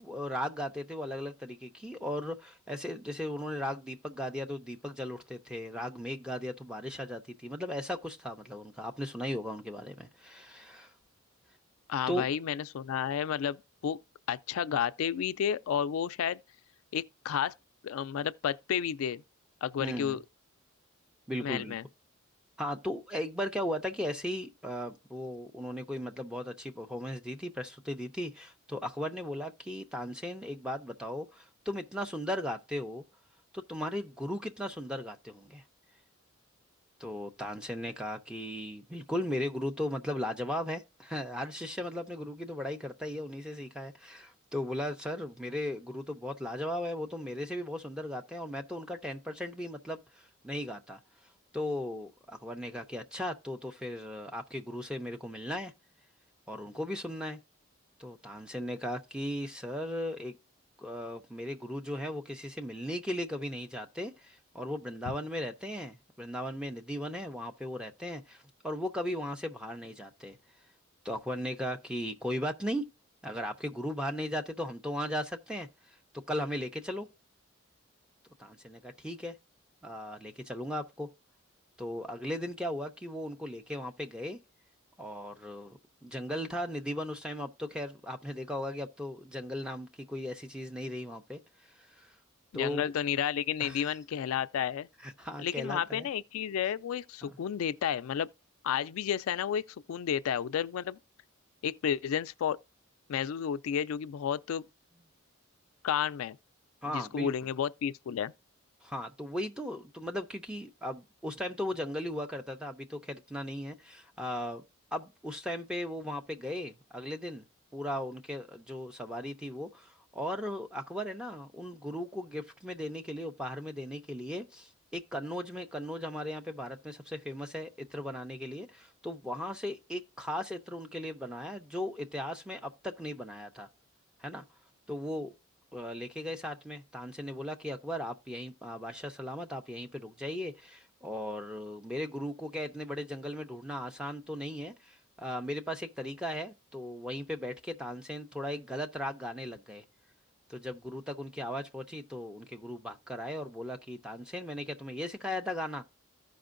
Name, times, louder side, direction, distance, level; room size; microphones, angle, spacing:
voice 1, 0.0-10.9 12.1-12.3 19.8-20.2 21.3-21.8 22.6-33.0 33.5-35.6 37.0-51.0 51.5-55.7 56.5-57.4 58.0-60.3 60.8-70.4 71.0-72.9 73.2-77.1 78.4-79.4 79.8-81.1 81.8-84.4 85.0-92.1 92.5-92.9 93.6-93.8 95.0-96.1 97.3-97.4 106.8-107.3 108.8-114.6 114.9-117.4 117.7-133.7 134.2-134.4 134.9-135.3 135.7-149.8 150.5-155.8, left 1 dB, 5° right, 0.6 m, -37 dB
voice 2, 11.9-14.0 14.3-16.4 16.9-17.5 17.8-19.2 19.6-20.2 21.4-21.8 92.5-94.9 95.4-98.3 98.6-101.0 101.6-102.6 103.1-104.6 105.8-106.4 106.9-108.3, left 8 dB, 80° left, 0.3 m, -31 dB
15.0 x 5.2 x 2.5 m
head